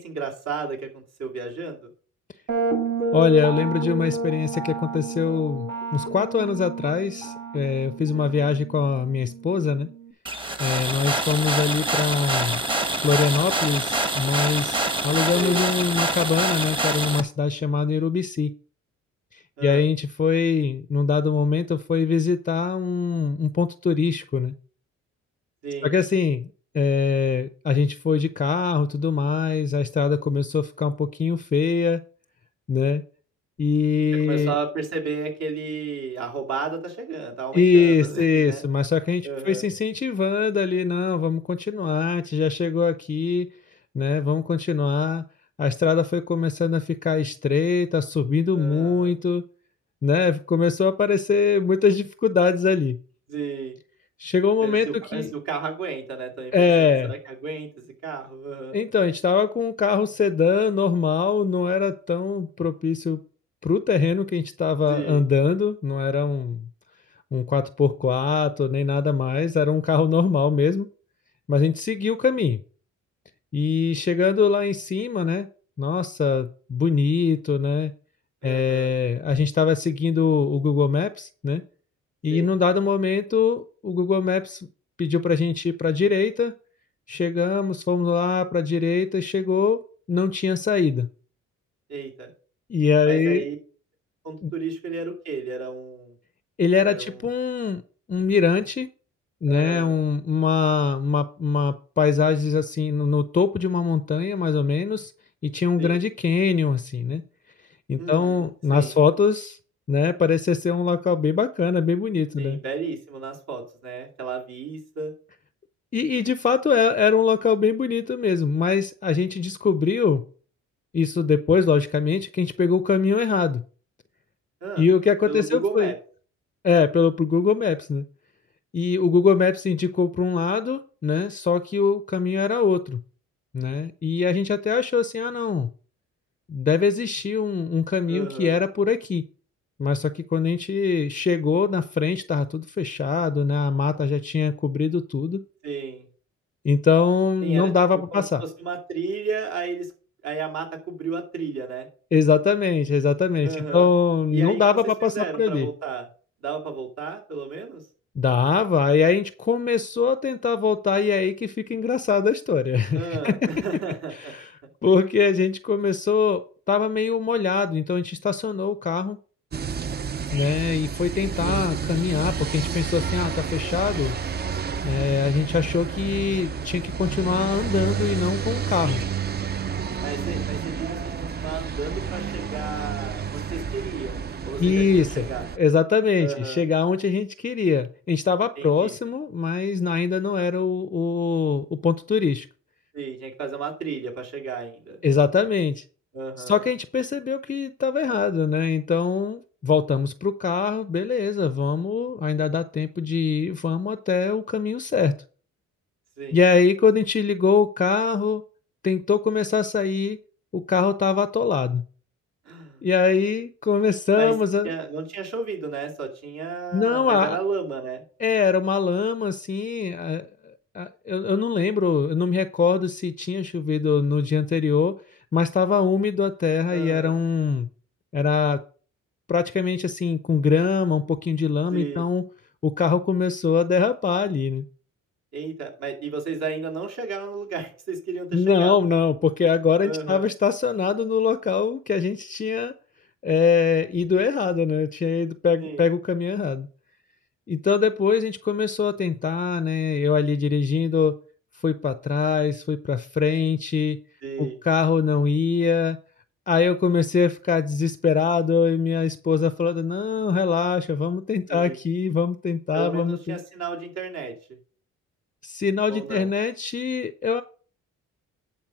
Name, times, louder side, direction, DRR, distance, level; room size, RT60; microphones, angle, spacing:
voice 1, 0.0-1.9 8.1-8.5 15.3-15.6 19.6-19.8 25.6-25.9 34.2-38.6 39.2-39.6 48.5-49.2 53.3-53.8 54.6-58.8 64.9-65.2 78.4-78.9 82.3-82.5 91.9-92.3 93.1-93.6 94.2-96.1 96.9-97.2 99.5-99.9 105.8-106.0 108.0-108.9 112.4-115.1 124.6-124.8 125.3-125.9 138.1-138.6 145.6-146.1 147.4-149.9 150.2-151.9 153.4-153.9 154.3-156.1 156.4-157.8 162.9-164.3 164.6-164.7 171.4-171.7 180.0-185.6 186.2-186.6 188.6-188.9 192.9-195.0 196.1-196.6 206.2-206.4 212.5-212.8 214.2-214.3 214.6-218.0 226.7-227.2 231.7-232.1 235.3-238.8 239.8-240.3 245.6-245.8 254.2-254.6 261.5-261.8 262.7-264.3 265.9-266.3, right 5 dB, 60° right, 1 dB, 2.5 m, -32 dB
sound 1, 2.5-10.1, right 3 dB, 75° right, 2.4 m, -30 dB
voice 2, 3.1-9.9 10.6-12.6 13.0-18.5 19.6-24.5 25.8-26.5 26.7-32.0 32.7-33.0 33.6-34.5 37.5-43.5 43.9-45.2 45.6-49.4 50.0-53.0 54.2-55.3 56.5-57.1 58.7-63.2 63.6-66.7 67.3-70.9 71.5-72.6 73.5-75.5 75.8-77.9 78.4-81.6 82.2-84.7 85.0-86.5 87.1-89.8 90.1-91.1 92.7-93.4 94.4-94.5 96.6-97.8 98.1-98.9 99.4-105.1 105.4-107.2 107.9-109.6 109.9-112.6 115.9-120.2 120.9-123.6 124.8-125.9 126.6-128.0 128.7-133.0 133.5-135.7 136.5-139.2 139.8-145.4 146.6-148.4 152.1-155.7 158.2-163.4 164.2-164.5 164.8-169.2 170.3-174.2 174.8-179.0 184.6-185.2 185.6-192.5 195.0-195.8 196.5-205.1 206.3-208.4 208.8-210.2 210.5-211.8 212.8-214.7 216.7-217.4 218.2-220.3 220.7-225.0 225.3-227.7 228.1-228.6 229.3-232.2 232.6-234.6 238.3-242.7 243.2-246.7 247.5-251.2 251.6-254.0 254.4-256.0 256.5-263.4 265.4-267.4, left 6 dB, 25° left, 13 dB, 0.5 m, -22 dB
sound 2, 10.3-17.2, right 2 dB, 15° right, 1.1 m, -25 dB
sound 3, 169.5-185.6, right 7 dB, 35° right, 0.6 m, -30 dB
11.0 x 4.4 x 6.3 m, 0.41 s
cardioid pair, 90°, 30 cm